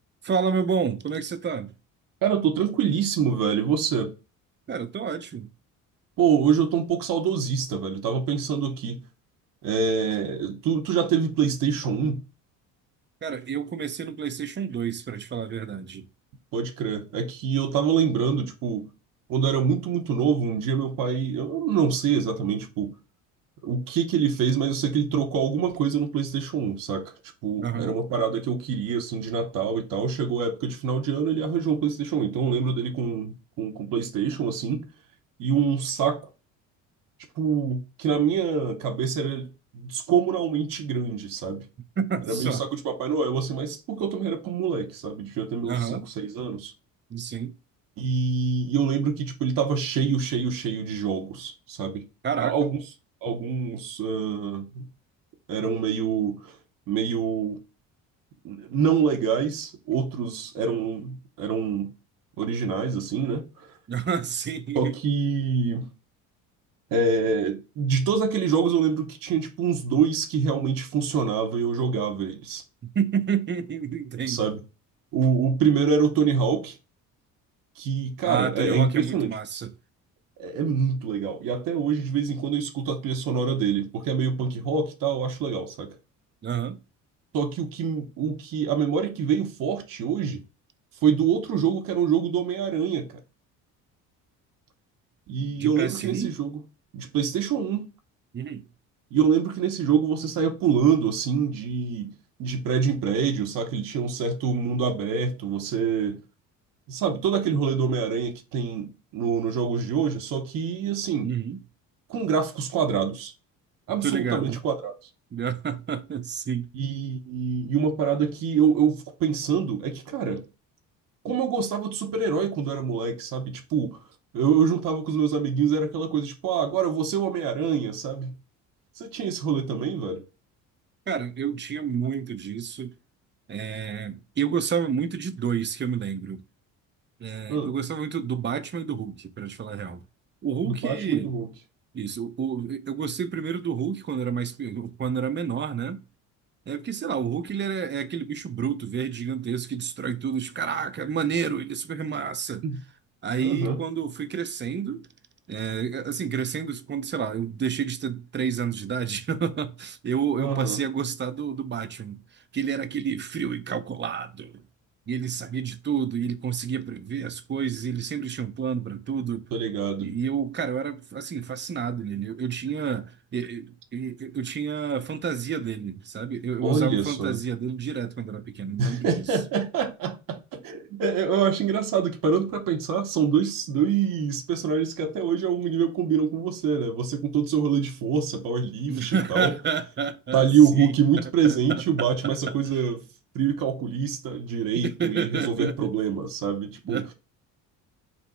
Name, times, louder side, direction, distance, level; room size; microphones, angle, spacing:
voice 1, 0.2-1.7 4.7-5.5 13.2-16.1 27.6-28.0 42.0-42.6 45.6-46.1 47.1-47.5 52.2-52.7 63.9-64.9 72.8-74.5 78.2-79.7 86.4-86.8 95.6-96.3 98.3-98.7 111.2-111.6 114.0-114.6 115.3-116.7 131.1-132.9 133.5-136.4 137.2-140.0 140.4-141.3 141.9-146.0 146.7-152.6 153.2-155.1 155.5-162.2 162.5-164.6 165.1-169.5 170.0-179.3 188.9-190.5 190.7-190.9 191.4-192.5 194.8-195.9 196.9-197.1, right 7 dB, 30° right, 0.6 m, -29 dB
voice 2, 2.2-4.1 6.2-9.0 9.6-12.2 16.5-18.9 19.3-22.9 23.6-27.1 27.4-34.8 35.4-36.2 37.4-41.7 42.3-46.7 48.0-52.0 52.4-52.8 53.2-54.9 55.5-56.6 56.9-57.6 58.4-61.9 62.4-63.7 64.7-65.8 66.9-72.6 74.2-74.6 75.1-76.8 77.8-79.3 80.4-86.0 87.3-90.4 91.0-93.2 95.3-96.6 96.9-97.9 99.1-102.1 102.4-106.2 106.9-111.3 112.1-113.3 113.9-114.9 116.7-120.4 121.2-124.0 124.3-128.3 129.0-130.2 137.5-137.7 140.6-141.5 152.6-152.8 153.4-153.8 160.4-160.8 169.5-170.1 176.6-177.4 178.8-189.5 190.3-193.0 193.3-197.0, right 7 dB, 60° right, 0.9 m, -25 dB
3.4 x 3.0 x 4.2 m
supercardioid pair, 75°, 38 cm